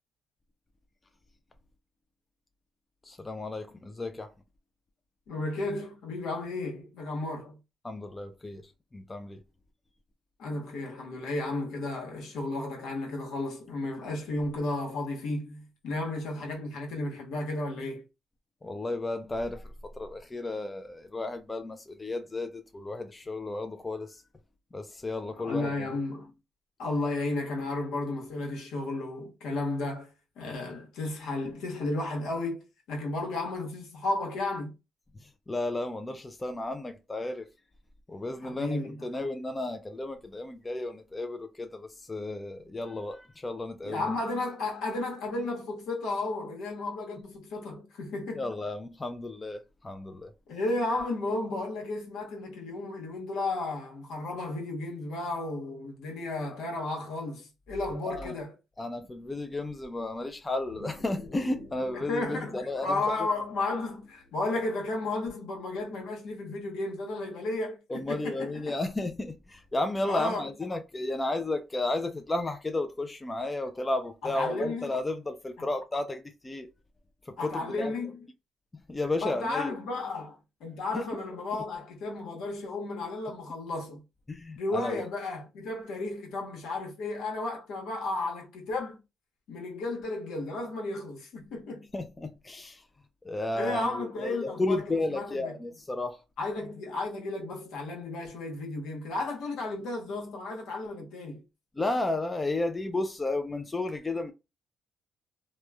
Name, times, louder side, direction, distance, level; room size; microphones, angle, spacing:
voice 1, 3.0-4.3 7.8-8.6 8.9-9.4 18.6-19.6 20.0-24.2 24.7-25.9 35.2-37.4 38.1-44.1 48.3-50.3 58.1-58.3 58.8-63.0 67.9-76.7 77.4-77.9 78.9-80.1 80.9-81.0 84.3-85.0 91.9-92.8 93.2-96.2 101.8-104.3, left 2 dB, 20° left, 0.4 m, -33 dB
voice 2, 5.3-7.6 10.4-18.0 25.4-26.3 26.8-30.1 30.4-34.7 38.4-39.4 43.8-48.5 50.5-58.5 61.9-68.7 70.0-70.5 74.2-75.0 75.6-75.7 77.4-78.2 79.2-84.0 84.6-89.0 89.5-91.9 93.5-95.5 96.4-101.4, left 2 dB, 85° left, 1.0 m, -33 dB
sound 1, 60.5-65.3, left 2 dB, 50° left, 0.9 m, -50 dB
2.9 x 2.1 x 2.3 m
cardioid pair, 90°, 0 cm